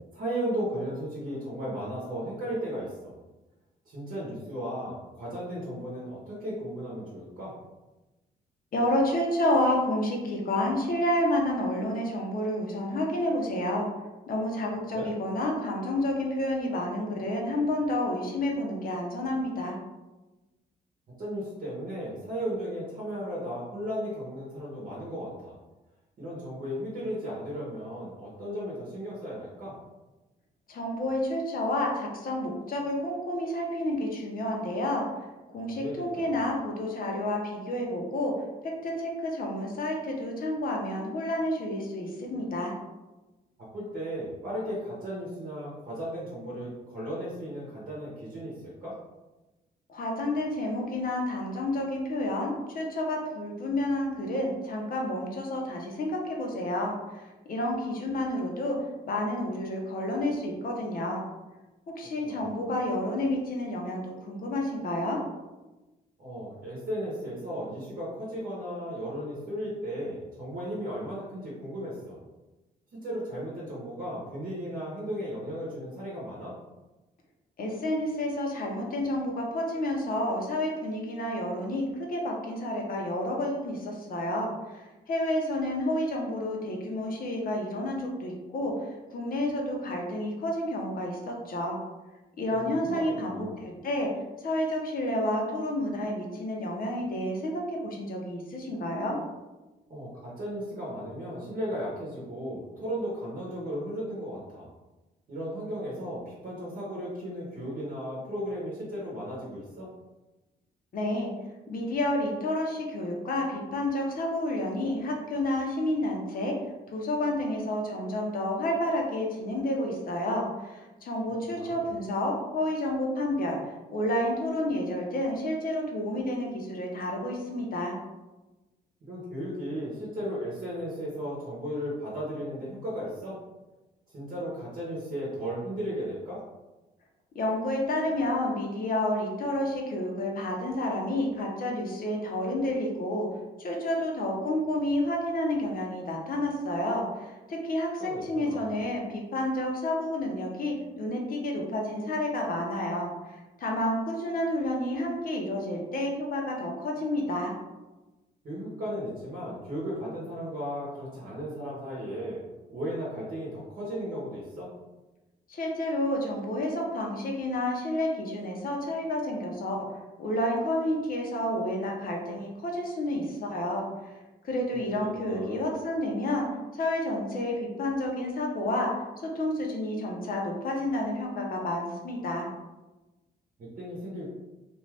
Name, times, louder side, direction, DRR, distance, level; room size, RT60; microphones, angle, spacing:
voice 1, 0.1-3.1 3.9-7.5 14.9-15.1 21.2-25.5 26.2-29.8 35.8-36.4 43.7-49.0 62.2-62.6 66.2-72.2 73.0-76.5 92.5-93.6 99.9-104.7 105.3-109.9 121.5-121.9 129.0-133.4 134.1-136.4 148.0-148.8 158.4-162.4 162.7-164.7 175.0-175.6 183.6-184.3, equal, 50° right, -6 dB, 0.9 m, -35 dB
voice 2, 8.7-13.9 14.3-19.8 30.7-35.0 35.5-38.3 38.6-42.7 49.9-58.8 59.1-61.2 61.9-65.2 77.6-91.8 92.4-94.1 94.4-99.2 110.9-111.3 111.7-116.6 116.9-123.6 123.9-128.0 137.3-143.3 143.6-157.5 165.5-169.9 170.2-173.9 174.4-176.5 176.7-178.9 179.2-182.5, left 1 dB, 55° left, 0 dB, 0.7 m, -30 dB
2.6 x 2.3 x 3.3 m, 1.1 s
cardioid pair, 110°, 18 cm